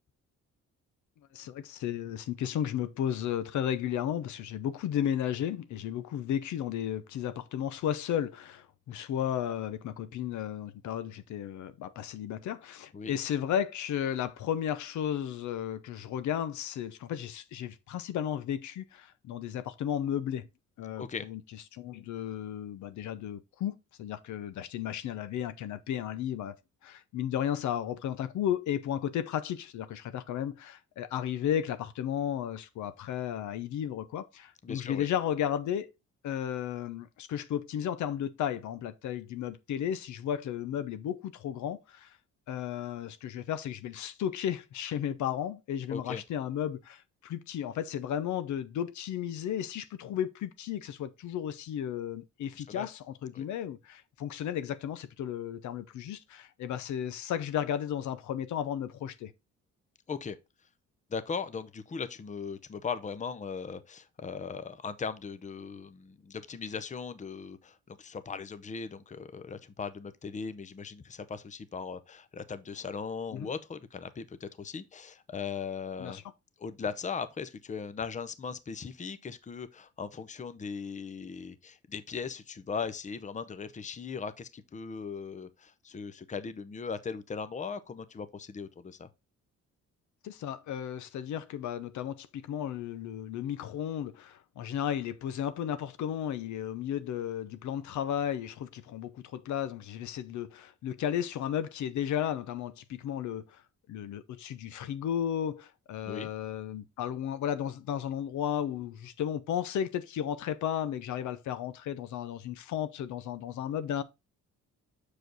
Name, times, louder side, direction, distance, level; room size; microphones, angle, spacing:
voice 1, 1.3-20.5 20.8-26.5 26.8-35.9 36.2-42.2 42.5-59.3 73.3-73.5 76.0-76.2 90.2-103.6 103.9-114.0, left 10 dB, 75° left, 0.7 m, -34 dB
voice 2, 34.6-35.1 45.9-46.2 52.7-52.9 53.3-53.4 60.1-60.4 61.1-76.2 76.6-89.1 106.0-106.3, left 5 dB, 25° left, 0.6 m, -38 dB
6.4 x 4.9 x 3.9 m
cardioid pair, 90°, 30 cm